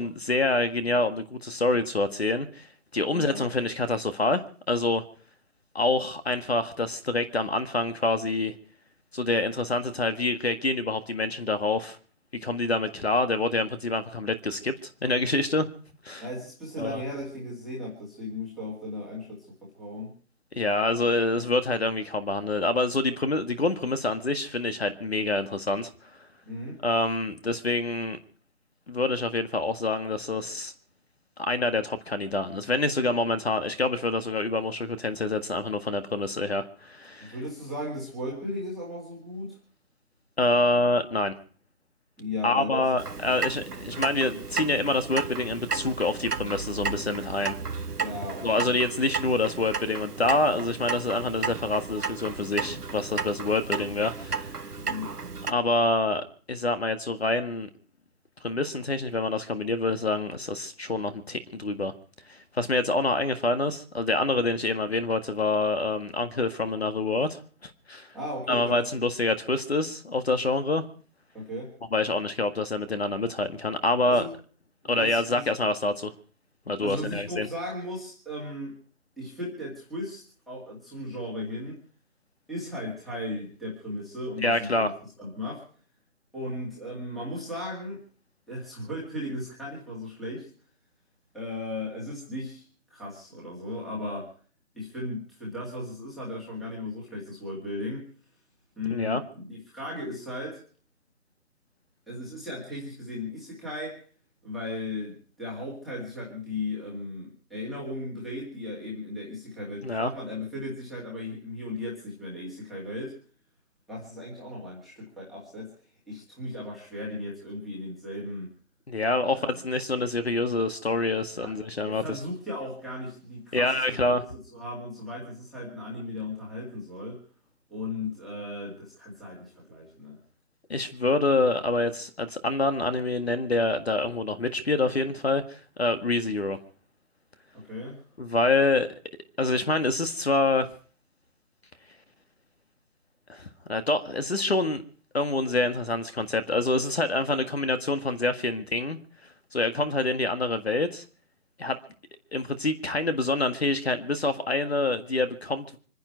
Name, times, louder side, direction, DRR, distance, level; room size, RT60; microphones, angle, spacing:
voice 1, 0.0-2.7 2.9-5.0 5.7-8.5 9.1-12.0 12.4-15.7 16.0-16.2 16.8-17.0 20.5-25.9 26.8-28.2 28.9-30.7 31.4-37.3 40.4-41.3 42.4-47.6 48.4-54.5 55.5-57.7 58.4-61.9 62.3-68.1 68.5-70.8 71.9-74.3 74.9-76.1 76.7-77.5 84.4-84.9 98.9-99.2 109.8-110.1 118.9-122.0 123.5-124.2 130.7-136.6 138.2-138.9 139.4-140.7 143.3-144.8 145.1-149.0 149.5-151.0 151.6-151.8 152.3-155.8, left 2 dB, 45° left, 10 dB, 1.8 m, -26 dB
voice 2, 3.1-3.4 16.2-19.4 19.8-20.1 21.4-21.5 26.4-26.8 37.2-39.6 42.2-43.0 48.0-48.7 54.7-55.1 64.6-64.7 68.1-68.9 71.3-71.7 74.1-74.3 74.8-75.5 76.8-78.8 79.2-81.8 82.5-84.9 85.2-85.7 86.3-88.0 88.5-90.5 91.3-92.6 92.9-94.3 94.7-98.1 98.8-100.6 102.1-104.0 104.4-113.2 113.9-115.7 116.1-118.5 119.3-119.6 121.3-121.5 121.8-124.2 124.5-127.2 127.7-130.2 137.5-138.0, left 1 dB, ahead, -7 dB, 2.2 m, -36 dB
Clock, 43.0-55.5, right 5 dB, 90° right, 1.1 m, -33 dB
26.5 x 10.5 x 4.5 m, 0.43 s
figure-of-eight pair, 160°, 45 cm